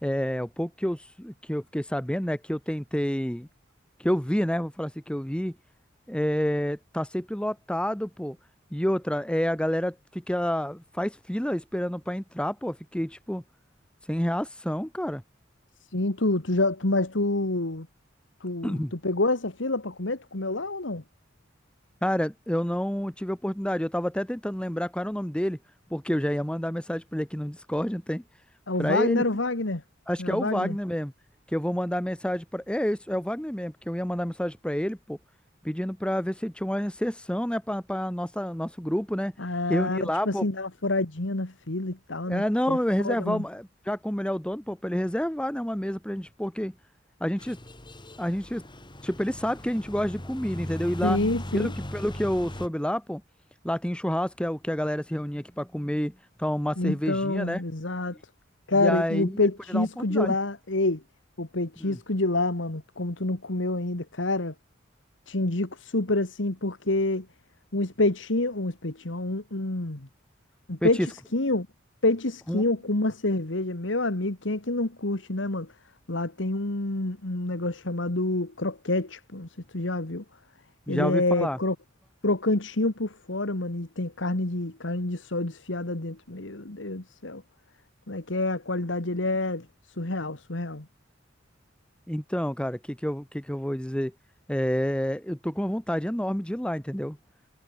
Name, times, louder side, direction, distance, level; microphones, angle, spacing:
voice 1, 0.0-3.5 4.0-5.5 6.1-8.4 8.7-13.4 14.1-15.2 18.6-18.9 22.0-25.6 25.9-28.2 28.8-29.2 30.1-31.1 31.5-35.2 35.6-39.3 39.7-40.4 42.3-46.7 47.2-47.6 48.2-48.6 49.0-51.2 51.5-53.2 53.6-56.1 56.4-57.6 58.7-60.3 61.8-62.0 70.8-71.1 72.5-72.6 80.9-81.6 92.1-94.1 94.5-97.2, equal, 5° left, 1.6 m, -29 dB
voice 2, 15.9-17.9 18.4-21.0 28.7-29.8 30.2-30.8 39.4-42.8 43.0-43.4 51.0-51.7 56.8-58.2 58.7-61.0 61.4-64.5 65.3-67.3 67.7-70.1 70.7-71.7 72.0-75.7 76.1-80.2 80.9-81.8 82.2-87.4 88.1-90.9, left 2 dB, 70° left, 2.0 m, -27 dB
sound 1, 47.4-52.7, left 1 dB, 25° left, 4.0 m, -38 dB
head